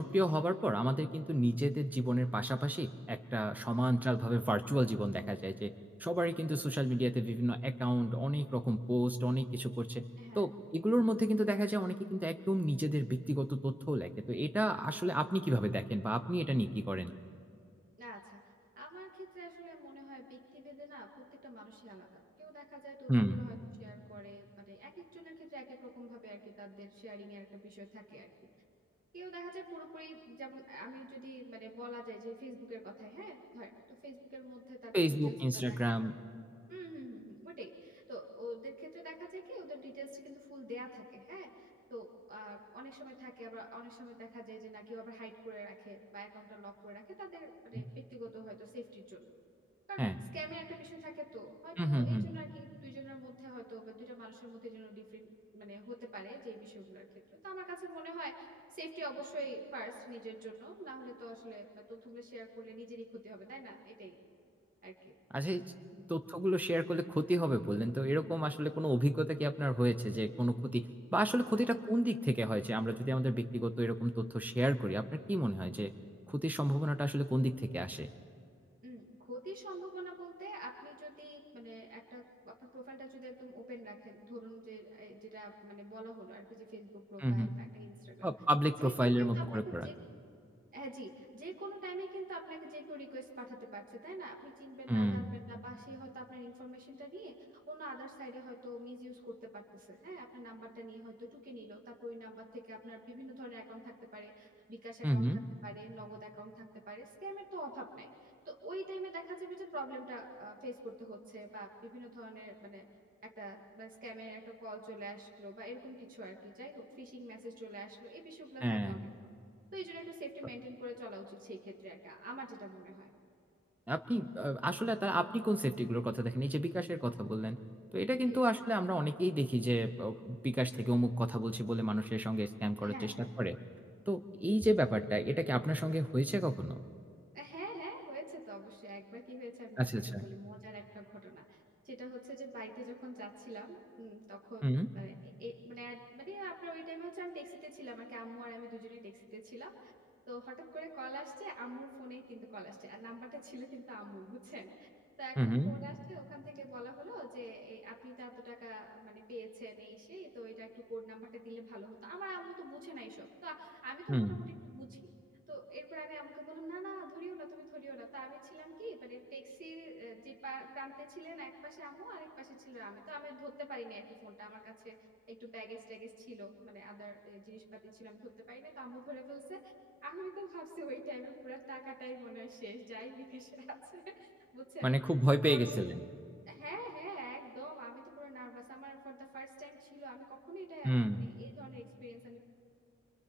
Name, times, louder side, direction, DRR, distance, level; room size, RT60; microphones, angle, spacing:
voice 1, 0.0-5.7 6.0-10.0 10.3-17.1 23.1-23.4 34.9-36.1 47.7-47.8 50.0-50.2 51.8-52.3 65.3-65.6 66.1-75.9 76.3-78.1 87.2-87.5 88.2-89.9 94.9-95.3 105.0-105.4 118.6-119.0 123.9-127.6 127.9-133.6 134.1-136.8 139.8-140.2 144.6-144.9 155.4-155.7 164.1-164.3 184.8-186.0 190.8-191.2, equal, 10° right, 10 dB, 0.6 m, -32 dB
voice 2, 10.2-10.5 18.0-18.4 18.8-28.3 29.1-36.1 36.7-49.3 49.9-50.0 50.3-57.1 57.4-58.4 58.7-64.2 64.8-65.1 65.9-66.1 71.5-71.7 78.8-88.3 88.8-89.9 90.7-112.9 113.2-119.1 119.7-123.1 124.1-124.2 128.1-128.4 132.8-133.3 134.5-134.6 137.3-145.1 145.4-149.9 150.3-154.9 155.2-165.0 165.5-175.0 175.3-179.7 180.0-184.9 185.3-185.8 186.5-192.4, right 1 dB, 40° right, 0 dB, 2.2 m, -46 dB
29.0 x 25.0 x 4.4 m, 2.3 s
head